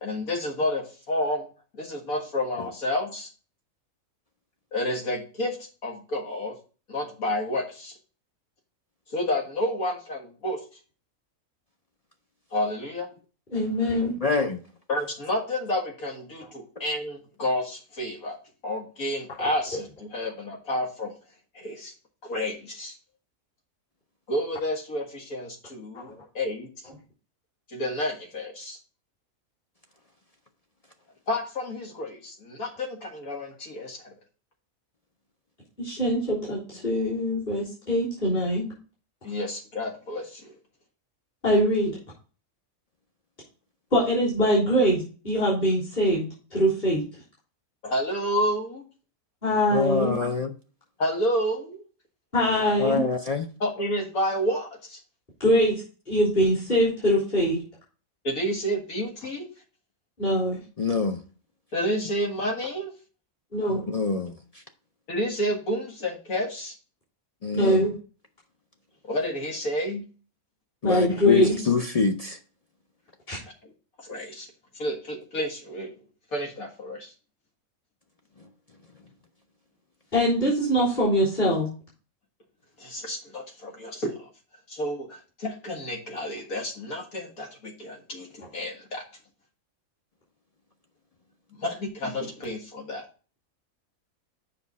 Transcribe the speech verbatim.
And this is not a form, this is not from ourselves. It is the gift of God, not by works, so that no one can boast. Hallelujah. Amen. Amen. There's nothing that we can do to earn God's favor or gain access to heaven apart from His grace. Go with us to Ephesians two, eight to the ninth verse. Apart from His grace, nothing can guarantee us heaven. Ephesians chapter two, verse eight to nine. Yes, God bless you. I read. For it is by grace you have been saved through faith. Hello. Hi. Hi. Hello. Hi. Hi. Oh, it is by what? Grace you've been saved through faith. Did he say beauty? No. No. Did he say money? No. No. Did he say booms and caps? No. What did he say? By, by grace. grace through faith. Grace. Please finish that for us. And this is not from yourself. This is not from yourself. So technically, there's nothing that we can do to end that. Money cannot pay for that.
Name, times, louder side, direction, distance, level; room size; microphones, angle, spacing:
voice 1, 0.0-1.5 1.7-3.3 4.7-6.6 6.9-8.0 9.1-10.8 12.5-13.1 14.9-18.4 18.6-21.1 21.5-21.9 22.2-23.0 24.3-26.9 27.7-28.8 31.3-34.1 39.2-40.6 47.8-48.8 50.2-50.3 51.0-51.8 53.6-55.0 58.2-59.5 61.7-62.9 65.1-66.7 69.0-70.1 73.4-73.7 74.0-74.5 74.7-76.0 76.3-77.1 82.8-84.3 84.7-89.0 91.5-93.1, left 1 dB, 90° left, 2.3 m, -30 dB
voice 2, 13.5-14.1 26.1-26.2 35.8-38.7 41.4-41.9 43.9-46.2 46.5-47.0 49.4-50.1 52.3-53.1 55.4-57.6 60.2-60.6 63.5-63.8 67.5-67.9 70.8-71.6 73.3-73.4 80.1-81.7, equal, 30° left, 3.8 m, -23 dB
voice 3, 14.2-14.6 49.7-50.5 52.8-53.4 60.8-61.2 63.9-64.3 67.4-67.8 70.8-72.4, left 4 dB, 50° left, 0.4 m, -25 dB
7.7 x 5.5 x 4.1 m
omnidirectional pair, 1.5 m